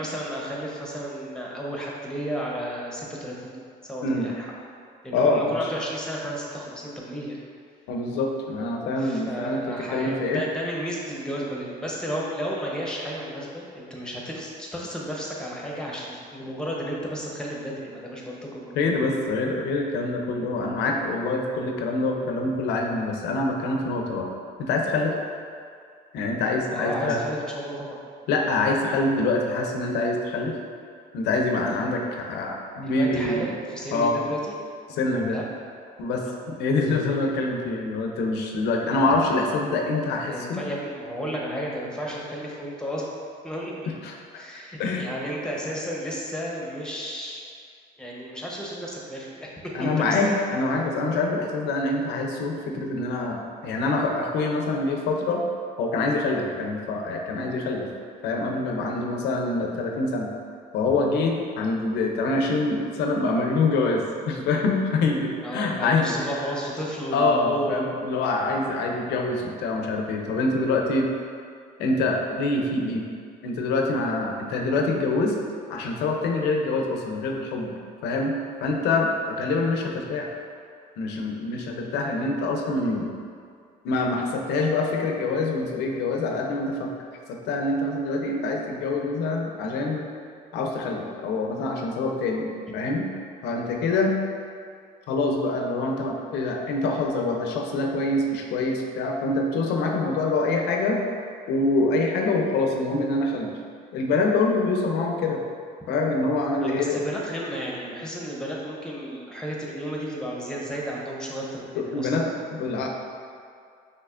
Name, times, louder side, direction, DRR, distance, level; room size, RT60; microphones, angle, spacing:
voice 1, 0.0-4.5 5.0-7.4 9.0-18.8 26.7-28.0 32.8-34.5 35.3-35.4 36.2-36.3 40.2-43.1 43.4-43.8 44.3-47.5 48.0-50.4 65.4-67.9 106.6-112.1, equal, 5° left, -3 dB, 0.8 m, -33 dB
voice 2, 5.1-5.7 7.9-10.4 18.7-24.3 24.6-25.2 26.1-27.2 28.3-30.6 31.1-33.5 33.9-34.2 34.9-35.4 36.0-40.7 43.8-44.4 44.8-45.1 49.7-55.4 55.8-57.9 58.2-60.3 60.7-66.6 67.1-71.1 71.8-73.1 73.4-75.3 75.7-80.3 81.0-83.1 83.8-86.9 87.3-90.1 90.5-93.1 93.4-94.2 95.1-101.0 101.5-103.5 103.9-105.4 105.9-107.1 111.7-112.9, left 3 dB, 85° left, 1 dB, 0.6 m, -25 dB
5.7 x 3.0 x 2.5 m, 2.3 s
cardioid pair, 110°, 17 cm